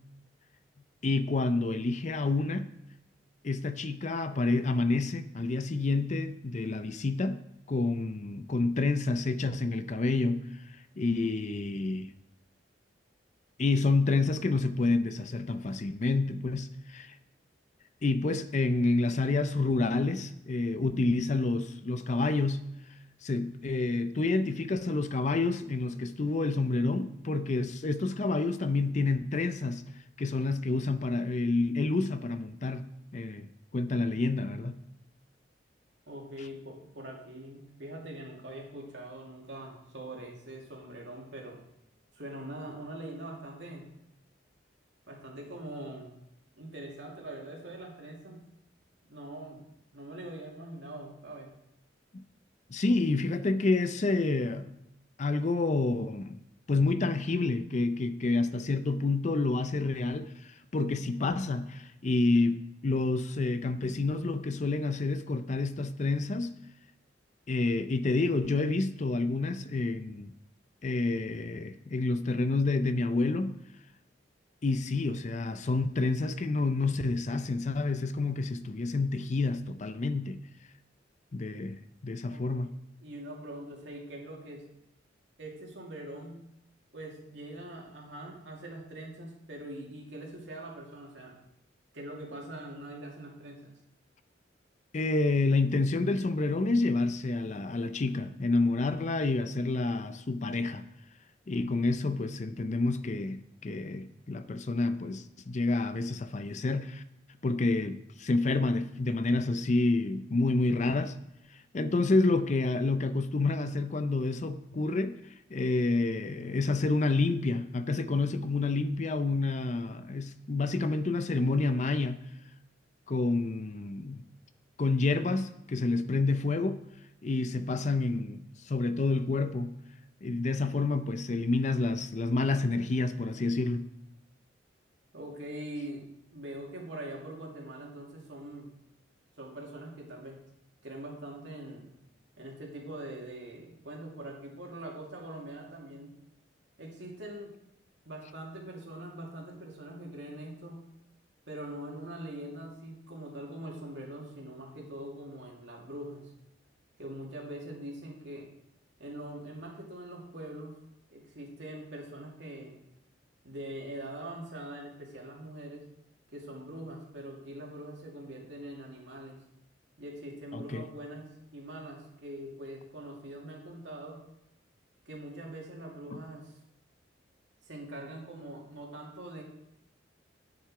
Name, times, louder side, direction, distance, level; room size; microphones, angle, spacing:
voice 1, 1.0-2.7 3.4-7.4 7.7-10.4 11.0-12.1 13.6-17.2 18.0-22.7 23.2-29.9 30.2-33.5 33.7-34.8 52.1-52.2 52.7-54.8 55.2-56.4 56.7-66.6 67.5-70.3 70.8-73.6 74.6-80.4 81.3-82.7 94.9-100.8 101.5-107.0 107.4-111.1 111.7-115.2 115.5-122.2 123.1-124.2 124.8-126.8 127.2-129.8 130.2-133.9 170.5-170.8 176.1-176.2, left 3 dB, 40° left, 0.5 m, -29 dB
voice 2, 36.1-41.6 42.1-43.9 45.1-46.2 46.6-48.5 49.1-49.6 49.9-51.5 82.3-82.7 83.0-84.6 85.4-86.4 86.9-91.4 91.9-93.7 135.1-138.7 139.4-140.4 140.8-141.9 142.4-146.1 146.8-147.6 148.1-150.8 151.5-156.3 157.0-158.5 159.0-160.7 161.1-162.8 163.4-165.9 166.3-169.4 170.0-174.2 175.1-176.5 177.6-179.4, right 1 dB, 70° right, 2.4 m, -43 dB
9.6 x 6.8 x 4.8 m
head